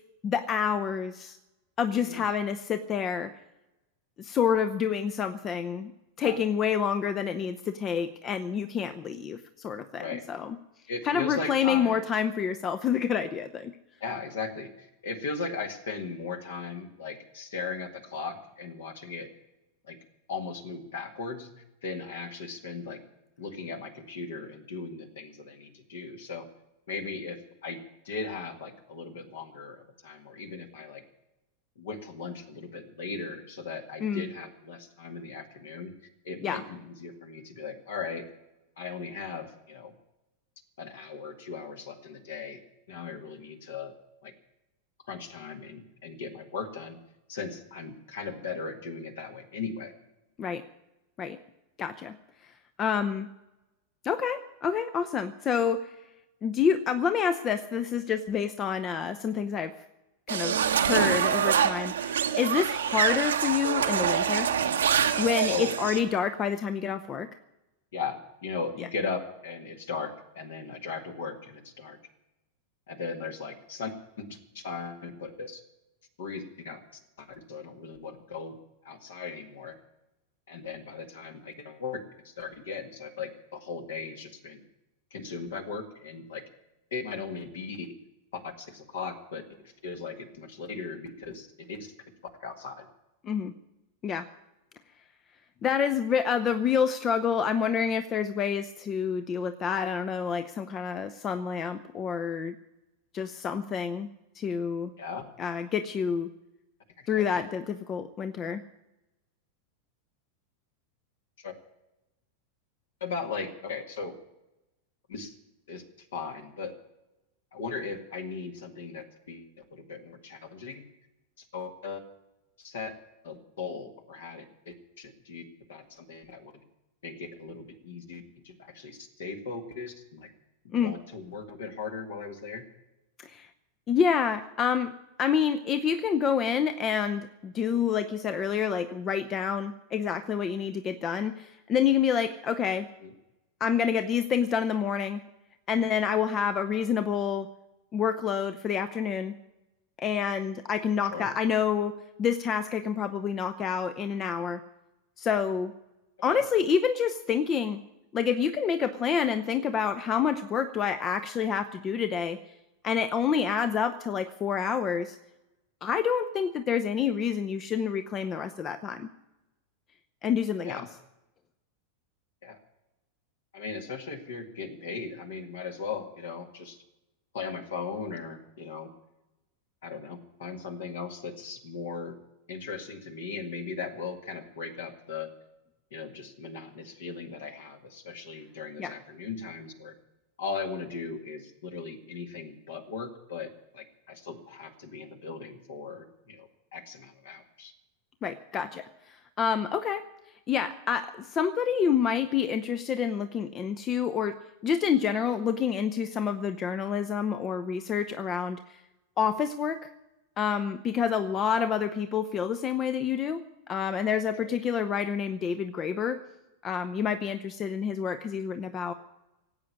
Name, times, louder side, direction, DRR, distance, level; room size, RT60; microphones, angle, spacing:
voice 1, 0.2-1.4 1.8-3.3 4.2-5.9 6.2-10.6 11.0-13.7 34.0-34.3 36.4-36.6 50.4-50.6 51.2-51.4 51.8-52.1 52.8-53.3 54.0-55.9 56.4-59.7 60.3-64.5 65.2-67.3 93.2-93.5 94.0-94.3 95.6-102.5 103.1-104.1 104.3-104.9 105.4-106.3 107.1-108.6 130.7-130.9 133.2-133.5 133.9-134.9 135.2-142.9 143.6-145.2 145.7-147.5 147.9-149.3 150.0-154.6 155.2-155.7 156.2-157.8 158.1-162.4 162.8-165.2 165.8-169.1 170.2-170.9 188.8-188.9 198.2-200.0 200.5-204.4 204.6-208.6 209.2-209.9 210.4-216.2 216.6-218.9, left 7 dB, 30° left, 10 dB, 0.7 m, -28 dB
voice 2, 1.9-2.2 6.2-6.4 10.0-10.2 10.9-12.0 14.0-19.3 19.8-20.0 20.3-21.5 21.8-23.0 23.4-26.5 26.9-31.0 31.8-35.9 36.2-38.2 38.8-39.9 40.8-42.6 42.9-43.9 44.2-44.3 45.1-47.0 47.3-49.9 62.5-62.6 65.5-65.7 67.9-72.0 72.9-75.6 76.2-78.6 78.8-79.8 80.5-84.6 85.1-86.4 86.9-87.9 88.3-91.9 92.4-92.9 105.0-105.3 107.0-107.4 111.4-111.6 113.0-114.2 115.1-115.3 115.7-116.8 117.5-120.9 121.4-122.0 122.6-122.9 123.2-126.6 127.0-130.3 130.6-132.6 143.0-143.1 151.1-151.3 156.3-156.4 170.6-170.9 172.4-172.6 173.5-176.8 177.3-178.9 179.8-182.2 182.5-185.3 185.9-189.9 190.4-197.7, left 5 dB, 60° left, 6 dB, 2.0 m, -38 dB
sound 1, 60.3-66.0, right 8 dB, 70° right, 0.9 m, -25 dB
17.0 x 8.7 x 9.6 m, 0.96 s
figure-of-eight pair, 90°, 0 cm